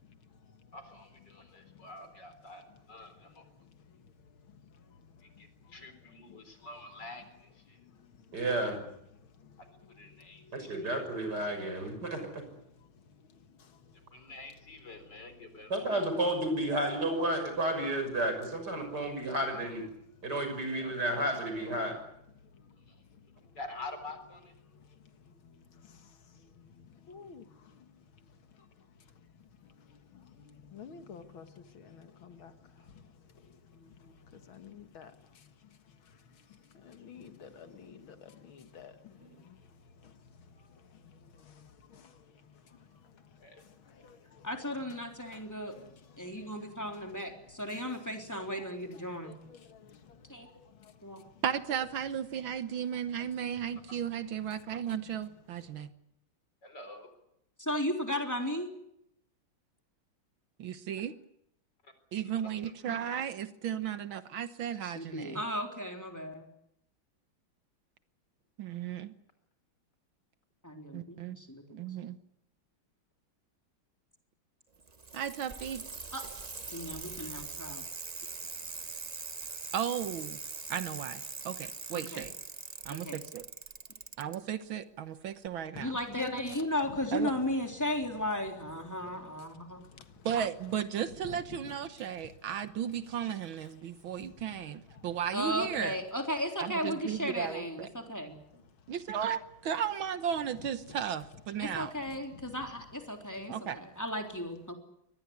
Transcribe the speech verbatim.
I feel like we doing this, but I'll be outside in the sun. I'm gonna get tripping, moving slow and lagging and shit. Yeah. I can put it in the A C. That shit definitely lagging. Put it in the A C vent, man. Get better. Sometimes the phone do be hot. You know what? It probably is that. Cause sometimes the phone be hotter than it don't even be really that hot, but it be hot. Got an auto box on it? Ooh. Let me go across the street and then come back. Cause I need that. I need that, I need that, I need that. I told him not to hang up, and you gonna be calling them back. So they on the FaceTime waiting on you to join. Okay. Hi Tuff, hi Luffy, hi Demon, hi May, hi Q, hi J Rock, hi Huncho, hi Janae. Hello. So you forgot about me? You see? Even when you try, it's still not enough. I said hi Janae. Oh, okay, my bad. Mm-hmm. Mm-hmm. Mm-hmm. Hi, Tuffy. Oh, you know, we can have time. Oh, I know why. Okay, wait, okay. Shay. I'm gonna fix it. I'm gonna fix it. I'm gonna fix it right now. You like that, lady? You know, cause you know me and Shay is like, uh huh, uh huh. But but just to let you know, Shay, I do be calling him this before you came. But while you oh, here, okay, okay, it's okay. We can share that name. It's okay. You see what? Cause I don't mind going to just Tough for now. It's okay, cause I, I it's okay. It's okay. okay. I like you.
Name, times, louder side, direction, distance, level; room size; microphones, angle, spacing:
voice 1, 0.7-3.5 5.2-7.8 9.6-11.0 14.1-15.7 22.9-23.0 23.5-24.5 43.4-43.6 44.0-44.1 53.9-54.0 56.6-57.1 62.4-62.5, left 2 dB, 55° left, 4.7 m, -48 dB
voice 2, 8.3-8.8 10.5-12.4 15.7-19.8 20.2-21.9 39.2-39.3, right 1 dB, 50° right, 6.8 m, -32 dB
voice 3, 20.8-21.3 27.1-27.4 30.7-31.5 31.8-32.5 34.5-35.1 36.8-38.9 48.6-48.7 49.2-49.6, left 6 dB, 80° left, 2.4 m, -49 dB
voice 4, 44.4-45.8 46.2-49.3 50.3-50.5 51.0-51.2 57.7-58.7 62.9-63.0 64.8-66.5 70.6-71.6 76.1-76.2 76.7-77.8 81.9-82.2 82.9-83.2 85.8-89.8 95.3-98.4 101.6-104.7, left 1 dB, 10° left, 3.6 m, -35 dB
voice 5, 51.4-55.9 60.6-61.1 62.1-65.4 68.6-69.1 70.9-71.4 71.7-72.2 75.1-75.8 79.7-80.4 80.7-82.3 82.9-83.4 84.2-85.9 87.1-87.3 90.3-96.0 96.6-97.9 98.9-101.9 103.5-103.8, right 9 dB, 75° right, 1.9 m, -35 dB
Bicycle, 74.7-84.4 85.5-85.6, right 4 dB, 30° right, 0.8 m, -42 dB
24.0 x 19.5 x 9.7 m
omnidirectional pair, 2.2 m